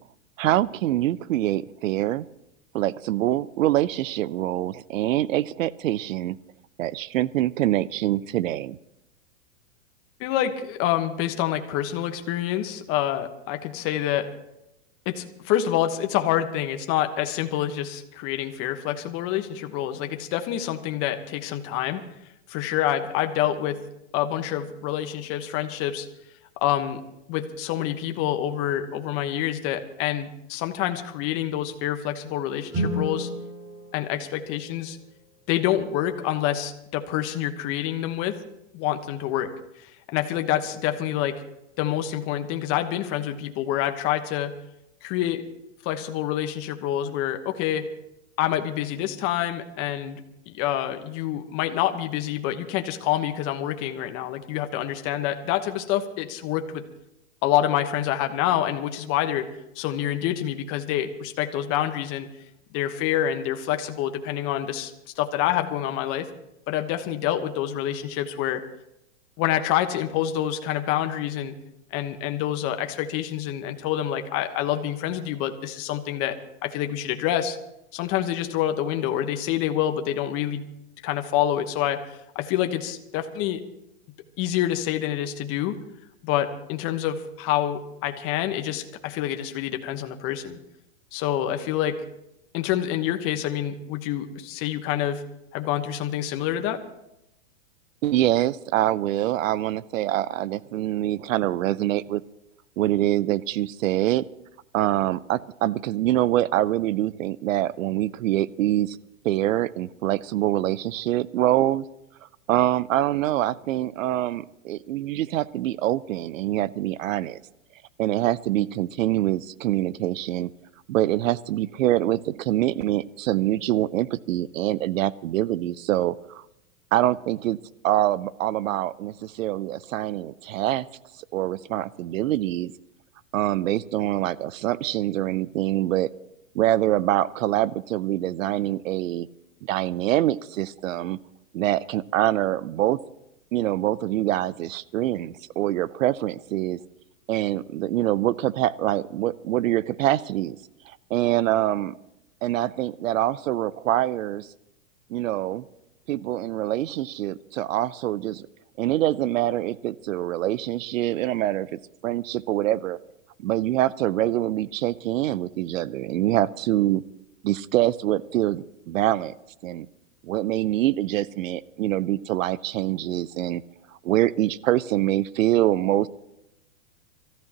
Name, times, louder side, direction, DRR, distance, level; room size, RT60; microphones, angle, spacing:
voice 1, 0.4-2.3 2.7-6.4 6.8-8.8 98.0-102.2 102.8-104.3 104.7-109.0 109.2-111.8 112.5-117.4 118.0-120.5 120.9-126.4 126.9-127.6 127.8-130.9 131.3-132.7 133.3-136.1 136.5-139.3 139.7-141.2 141.5-143.0 143.5-146.8 147.3-150.6 151.1-151.9 152.4-154.5 155.1-155.6 156.1-158.4 158.8-163.0 163.4-167.0 167.4-169.3 169.6-169.9 170.2-173.6 174.0-176.1, right 14 dB, 75° right, 20 dB, 0.6 m, -25 dB
voice 2, 10.2-14.3 15.0-22.0 22.5-23.8 24.1-26.1 26.6-27.0 27.3-33.3 33.9-35.0 35.5-38.4 38.7-39.5 39.8-41.4 41.8-44.5 45.0-45.4 45.8-47.9 48.4-50.2 50.5-56.8 57.4-59.5 59.7-62.3 62.7-64.9 65.2-66.3 66.7-68.6 69.4-71.5 71.9-76.4 76.6-77.6 77.9-80.6 81.0-82.0 82.3-83.6 84.4-85.8 86.2-90.6 91.1-92.0 92.5-95.2 95.5-96.8, left 11 dB, 35° left, 7 dB, 1.2 m, -27 dB
Guitar, 32.7-35.3, equal, 25° right, 2.9 m, -32 dB
24.5 x 14.0 x 2.9 m, 0.87 s
hypercardioid pair, 140°, 39 cm